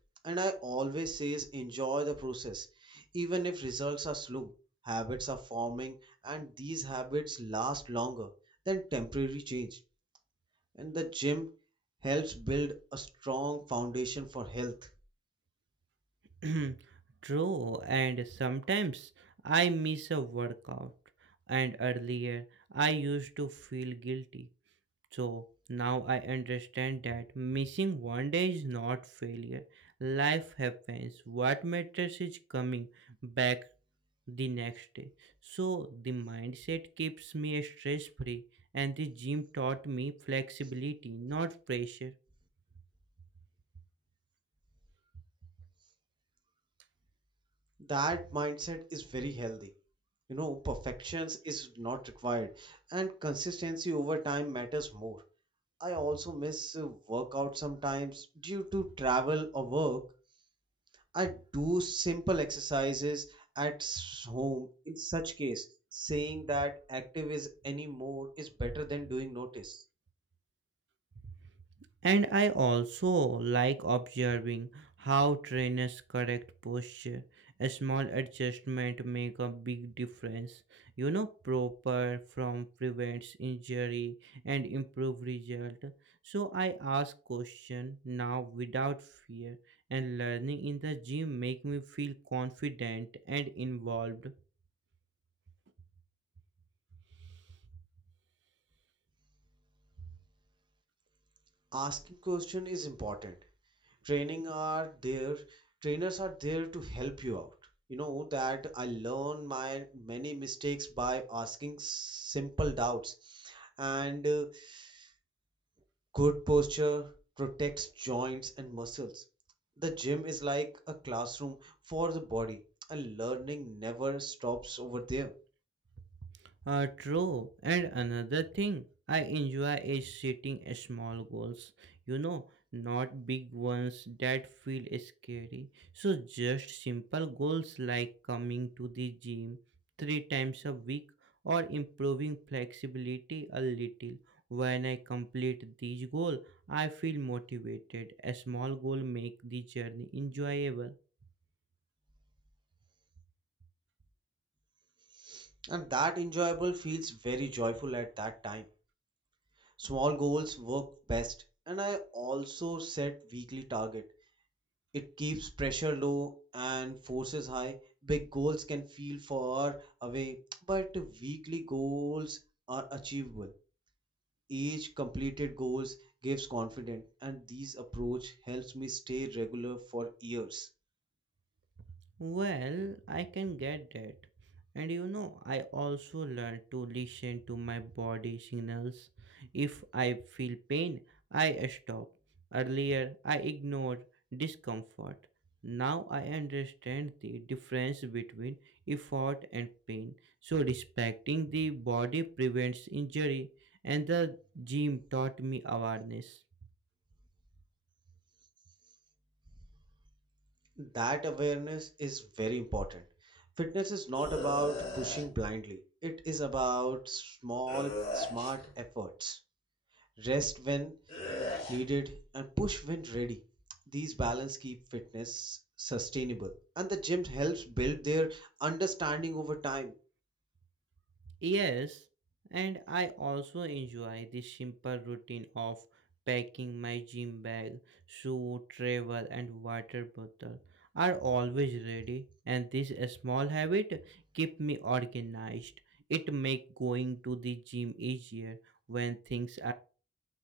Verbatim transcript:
And I always says enjoy the process even if results are slow. Habits are forming and these habits last longer than temporary change. And the gym helps build a strong foundation for health. True, and sometimes I miss a workout. And earlier, I used to feel guilty. So now I understand that missing one day is not failure. Life happens. What matters is coming back the next day. So the mindset keeps me stress free, and the gym taught me flexibility, not pressure. That mindset is very healthy. You know, perfections is not required and consistency over time matters more. I also miss uh, workout sometimes due to travel or work. I do simple exercises at s- home. In such case, saying that active is anymore is better than doing notice. And I also like observing how trainers correct posture. A small adjustment make a big difference. You know, proper from prevents injury and improve result. So I ask question now without fear, and learning in the gym make me feel confident and involved. Asking question is important. Training are there, Trainers are there to help you out. You know that I learned my many mistakes by asking simple doubts, and uh, good posture protects joints and muscles. The gym is like a classroom for the body, and learning never stops over there. Uh, true. And another thing I enjoy is setting small goals. You know, not big ones that feel scary. So just simple goals like coming to the gym three times a week or improving flexibility a little. When I complete these goals, I feel motivated. A small goal make the journey enjoyable. And that enjoyable feels very joyful at that time. Small goals work best, and I also set weekly target. It keeps pressure low and forces high. Big goals can feel far away, but weekly goals are achievable. Each completed goals gives confidence, and this approach helps me stay regular for years. Well, I can get that. And you know, I also learned to listen to my body signals. If I feel pain, I stop. Earlier, I ignored discomfort. Now I understand the difference between effort and pain. So, respecting the body prevents injury, and the gym taught me awareness. That awareness is very important. Fitness is not about pushing blindly, it is about small, smart efforts. Rest when needed and push when ready. These balance keep fitness sustainable, and the gym helps build their understanding over time. Yes, and I also enjoy the simple routine of packing my gym bag, shoe, travel, and water bottle are always ready, and this small habit keep me organized. It make going to the gym easier when things are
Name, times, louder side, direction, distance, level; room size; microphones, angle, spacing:
voice 1, 0.2-4.5 4.8-8.3 8.7-9.8 10.8-11.5 12.0-14.7 47.9-49.7 50.3-55.2 55.8-60.0 61.1-65.6 65.9-69.8 101.7-103.4 104.0-107.5 107.9-115.1 116.1-117.1 117.4-119.2 119.8-120.7 121.0-122.6 122.9-125.3 155.2-158.6 159.8-161.3 161.7-164.0 164.9-167.8 168.0-170.4 170.7-172.4 172.7-173.5 174.5-175.9 176.2-180.7 210.8-213.0 213.3-219.4 220.2-220.9 221.7-223.4 223.9-229.9, right 2 dB, 25° right, 0.8 m, -35 dB
voice 2, 16.4-16.8 17.2-20.9 21.5-22.4 22.7-24.5 25.1-25.4 25.7-29.6 30.0-33.6 34.3-38.4 38.7-42.1 72.0-77.2 77.6-85.9 86.2-89.0 89.3-89.6 89.9-94.3 126.7-132.4 132.7-135.7 136.0-139.6 140.0-141.0 141.4-144.2 144.5-146.4 146.7-150.9 182.2-184.1 184.7-191.0 191.3-192.1 192.5-194.0 194.3-195.1 195.6-198.6 198.9-200.1 200.4-203.5 203.8-206.4 231.4-232.0 232.5-235.8 236.3-237.8 238.1-240.6 240.9-245.7 246.1-248.6 248.9-249.7, right 4 dB, 90° right, 0.6 m, -34 dB
sound 1, 214.1-215.2 217.7-218.7 221.1-221.8, left 1 dB, 35° left, 3.1 m, -37 dB
6.2 x 4.3 x 4.6 m
head